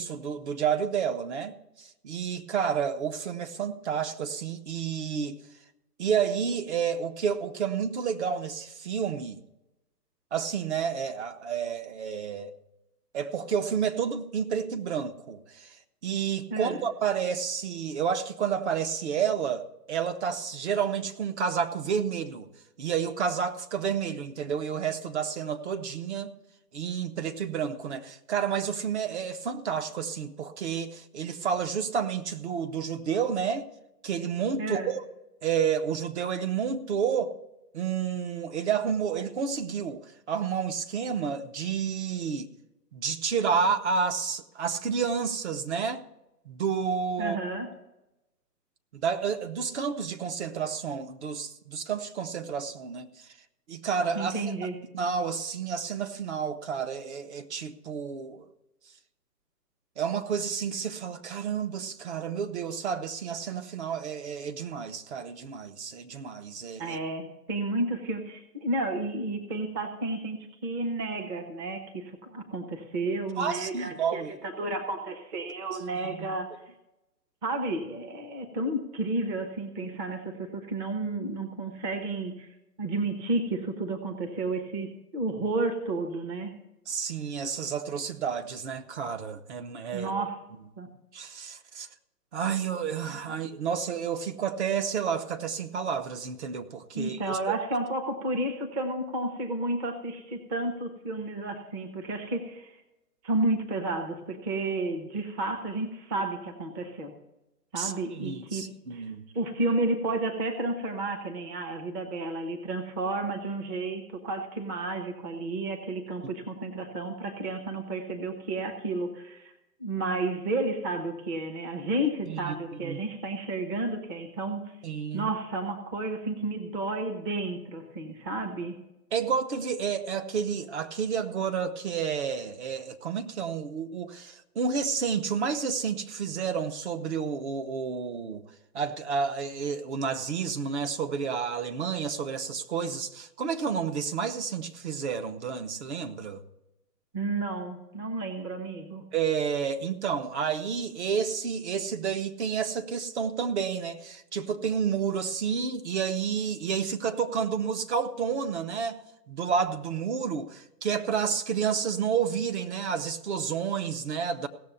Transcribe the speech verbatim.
isso, do, do diário dela, né? E, cara, o filme é fantástico, assim, e, e aí, é, o que, o que é muito legal nesse filme, assim, né, é, é, é, é porque o filme é todo em preto e branco, e quando Hum. aparece, eu acho que quando aparece ela, ela tá geralmente com um casaco vermelho, e aí o casaco fica vermelho, entendeu? E o resto da cena todinha em preto e branco, né? Cara, mas o filme é, é fantástico, assim, porque ele fala justamente do, do judeu, né? Que ele montou, Hum. é, o judeu, ele montou um, ele arrumou, ele conseguiu arrumar um esquema de, de tirar as, as crianças, né? Do, Aham. da- eh, dos campos de concentração, dos, dos campos de concentração, né? E, cara, a cena Entendi. final, assim, a cena final, cara, é, é tipo. É uma coisa assim que você fala, carambas, cara, meu Deus, sabe? Assim, a cena final é, é, é demais, cara, é demais, é demais. É, é- É, tem muito filme. Não, e, e pensar que tem gente que nega, né, que isso aconteceu, Ah, sim, nega que a igual. ditadura aconteceu, Sim, nega, sabe? É tão incrível assim pensar nessas pessoas que não, não conseguem admitir que isso tudo aconteceu, esse horror todo, né? sim, essas atrocidades, né, cara? É, é- Nossa, Ai, eu, eu- ai, nossa, eu fico até, sei lá, eu fico até sem palavras, entendeu? Porque eu então, eu acho sou. que é um pouco por isso que eu não consigo muito assistir tantos filmes assim, porque acho que são muito pesados, porque de fato a gente sabe que aconteceu, sabe? E Sim, que sim. o filme ele pode até transformar, que nem ah, A Vida é Bela, ele transforma de um jeito quase que mágico ali aquele campo de concentração para a criança não perceber o que é aquilo. Mas ele sabe o que é, né? A gente sabe o que é, a Sim, gente está enxergando o que é. Então, sim. nossa, é uma coisa assim que me dói dentro, assim, sabe? É igual teve é, é aquele aquele agora que é, é- é- como é que é um, o, o- um recente, o mais recente que fizeram sobre o, o, o, a- a- é, o nazismo, né? Sobre a Alemanha, sobre essas coisas. Como é que é o nome desse mais recente que fizeram, Dani? Você lembra? Não, não lembro, amigo. É, então, aí esse esse daí tem essa questão também, né? Tipo, tem um muro assim, e aí, e aí fica tocando música autona, né? Do lado do muro, que é para as crianças não ouvirem, né? As explosões, né?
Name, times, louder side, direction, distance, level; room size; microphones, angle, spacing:
voice 1, 0.0-5.4 6.0-9.4 10.3-12.5 13.1-22.5 22.8-26.3 26.7-33.7 34.0-35.1 35.4-37.4 37.7-42.5 42.9-46.0 46.4-47.4 48.9-53.3 53.7-54.4 54.9-58.5 60.0-67.0 73.4-74.3 75.9-76.3 86.9-90.3 91.1-91.9 92.3-97.5 107.8-109.2 122.3-122.6 122.8-123.0 124.8-125.3 129.1-138.4 138.7-146.4 149.1-159.0 159.3-164.5, right 7 dB, 45° right, 1.0 m, -30 dB
voice 2, 34.6-34.9 47.2-47.7 54.1-54.8 66.8-76.6 77.4-82.5 82.8-86.5 89.9-90.4 90.8-90.9 96.9-102.8 103.2-107.1 107.7-119.5 119.8-124.8 125.1-128.8 147.1-149.0, right 2 dB, 15° right, 0.7 m, -32 dB
17.0 x 6.8 x 6.7 m
figure-of-eight pair, 135°, 49 cm